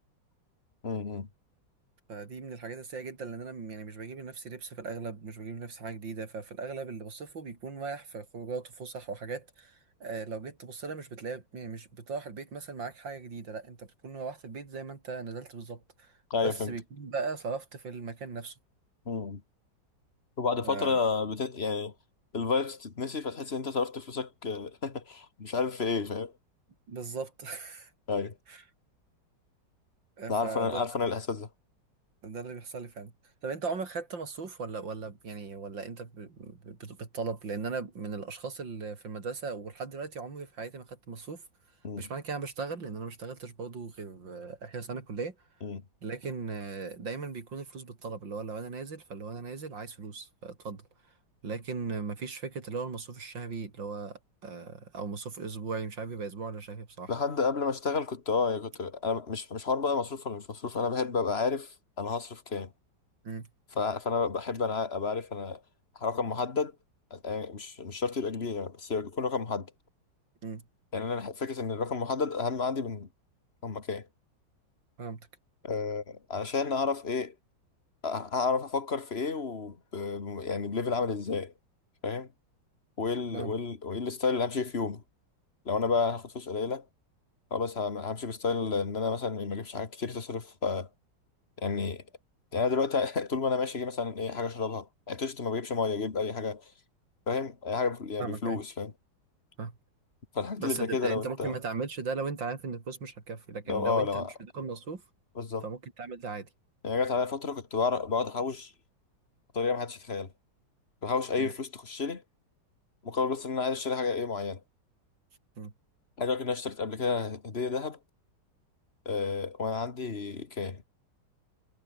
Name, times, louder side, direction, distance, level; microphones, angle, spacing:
voice 1, 0.8-1.3 16.3-16.7 19.1-19.4 20.4-21.9 22.3-26.3 28.1-28.3 30.3-31.5 41.8-42.1 45.6-45.8 57.1-62.7 63.8-65.6 66.0-66.7 67.1-69.7 70.9-73.1 73.6-74.1 75.6-77.3 78.0-81.5 82.0-82.3 83.0-85.0 85.7-86.8 87.5-90.9 91.6-92.0 92.5-96.6 97.3-98.9 100.3-101.6 103.7-104.3 105.4-105.6 106.8-108.7 109.5-110.3 111.0-112.2 113.0-114.6 116.2-118.0 119.1-120.8, left 4 dB, 35° left, 2.1 m, -31 dB
voice 2, 2.1-16.1 16.4-18.6 20.6-21.0 26.9-27.9 28.5-28.6 30.2-30.9 32.2-33.1 33.4-41.4 42.0-45.4 46.0-50.9 51.4-57.1 63.2-63.5 70.4-70.6 75.0-75.3 83.3-83.5 98.2-98.6 99.6-99.8 100.6-105.0 105.6-106.5 111.4-111.5 115.6-115.7, right 4 dB, 75° right, 4.1 m, -38 dB
omnidirectional pair, 2.0 m